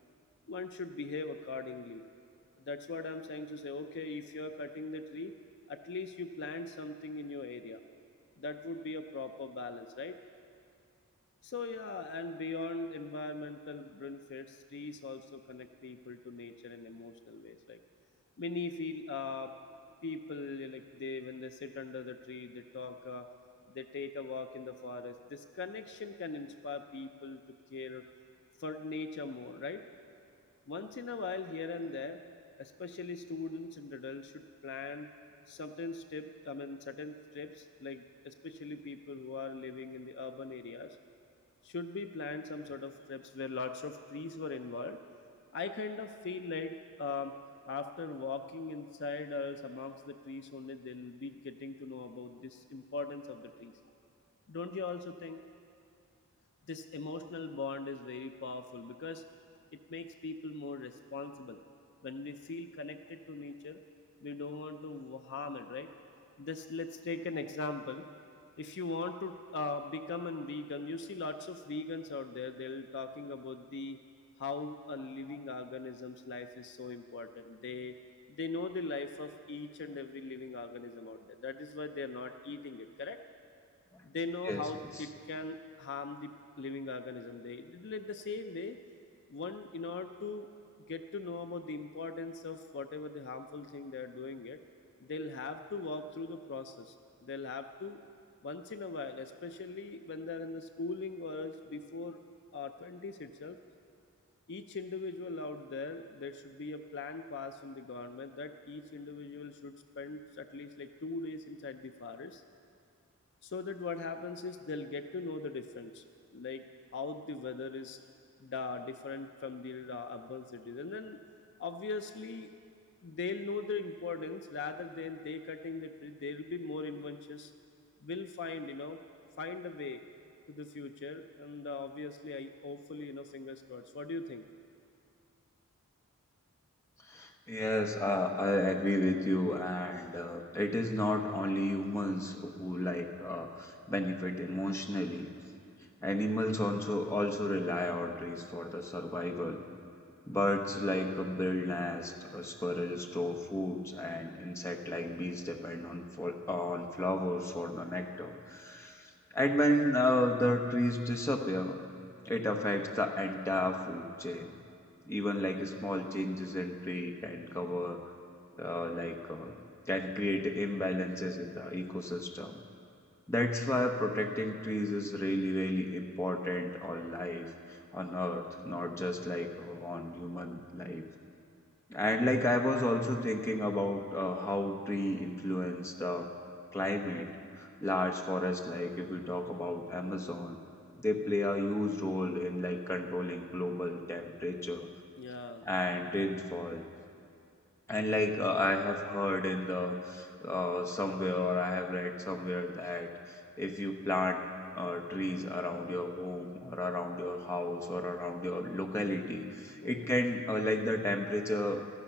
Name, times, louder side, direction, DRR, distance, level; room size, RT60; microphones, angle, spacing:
voice 1, 0.5-2.0 2.6-5.3 5.7-7.8 8.4-10.2 11.4-17.8 18.4-19.5 20.0-23.3 23.7-27.4 27.7-28.0 28.6-29.8 30.7-32.2 32.6-35.1 35.5-41.0 41.6-45.0 45.5-47.3 47.7-53.7 54.5-55.4 56.7-59.2 59.9-61.6 62.0-63.8 64.2-65.9 66.4-68.0 68.6-74.0 74.4-77.9 78.3-83.2 84.0-88.8 89.3-90.5 90.9-94.6 95.0-97.0 97.2-98.0 98.4-102.2 102.5-103.6 104.5-112.4 113.4-116.0 116.3-116.6 116.9-118.0 118.4-121.2 121.6-122.5 123.0-127.5 128.0-129.0 129.4-130.0 130.5-134.4 191.2-191.4 195.2-195.7 209.8-210.1, left 3 dB, 55° left, 8 dB, 0.5 m, -40 dB
voice 2, 137.1-145.3 146.0-149.6 150.2-161.8 162.2-164.6 165.1-168.0 168.6-169.5 169.9-172.6 173.3-181.0 181.9-186.3 186.7-187.3 187.5-190.6 191.0-194.9 195.6-196.8 197.9-204.4 204.7-211.8, left 1 dB, 15° left, 3 dB, 1.0 m, -33 dB
15.5 x 13.5 x 5.9 m, 2.4 s
head